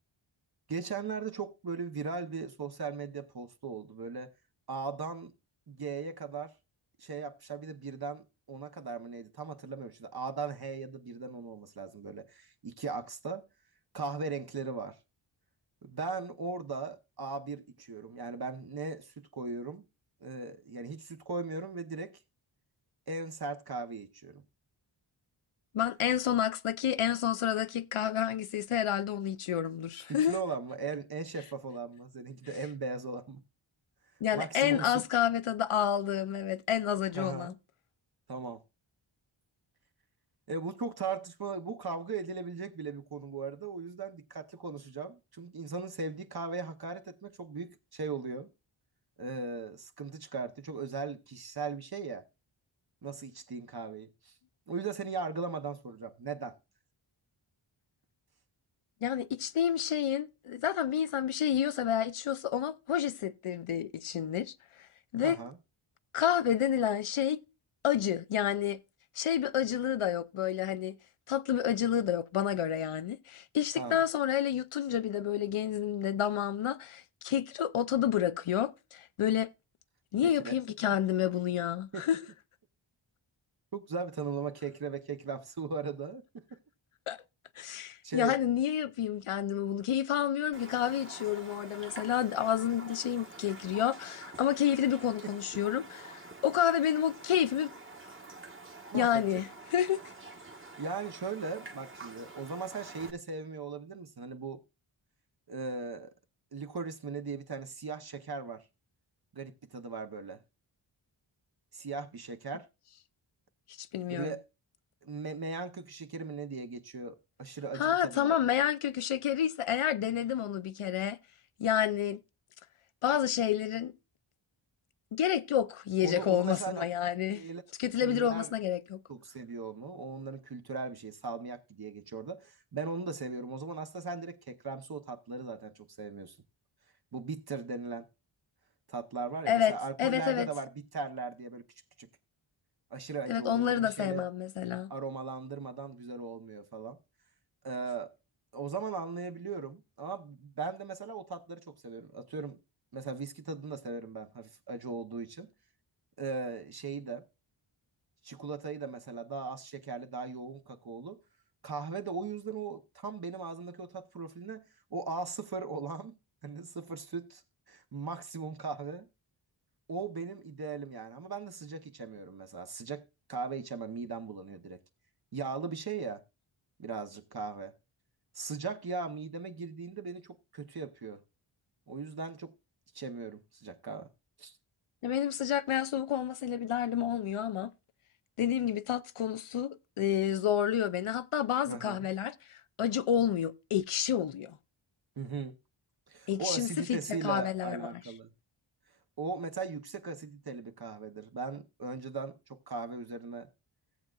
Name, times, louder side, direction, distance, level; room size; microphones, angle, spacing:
voice 1, 0.7-4.3 4.7-5.3 5.7-6.5 7.0-13.4 13.9-15.0 15.8-19.8 20.2-22.2 23.1-24.4 30.1-33.4 34.3-35.0 37.1-37.6 38.3-38.6 40.5-48.5 49.2-52.2 53.0-54.3 54.7-56.5 65.2-65.5 73.8-74.0 80.2-80.5 81.9-82.0 83.7-86.6 88.0-88.4 98.9-99.4 100.8-104.6 105.5-106.1 106.5-108.6 109.3-110.4 111.7-112.7 114.1-114.4 115.0-118.3 126.0-126.9 127.3-127.6 128.0-128.5 129.1-136.3 137.1-138.1 138.9-141.6 142.0-142.1 142.9-144.2 144.9-147.0 147.6-148.1 148.5-152.6 152.9-155.5 156.2-157.2 158.2-161.2 161.6-166.1 166.4-167.4 167.7-169.1 169.9-174.8 175.3-176.2 176.8-177.7 178.3-181.2 181.9-182.5 182.9-184.1 184.4-184.6 191.7-192.1 195.2-195.6 196.1-198.3 199.2-203.5, right 4 dB, 50° right, 0.9 m, -38 dB
voice 2, 25.7-30.4 34.2-37.5 59.0-64.5 65.1-65.4 66.1-67.4 67.8-68.8 69.2-71.0 71.3-79.5 80.1-82.2 87.1-87.2 87.6-97.7 98.9-100.0 113.8-114.3 117.7-121.2 121.6-122.2 123.0-123.9 125.1-127.5 127.8-129.0 139.5-140.5 143.3-144.9 185.0-187.7 188.4-194.6 196.3-197.9, left 10 dB, 80° left, 0.6 m, -29 dB
Raindrop, 90.5-103.1, right 2 dB, 25° right, 1.1 m, -48 dB
16.5 x 7.7 x 2.3 m
wide cardioid pair, 90°, 49 cm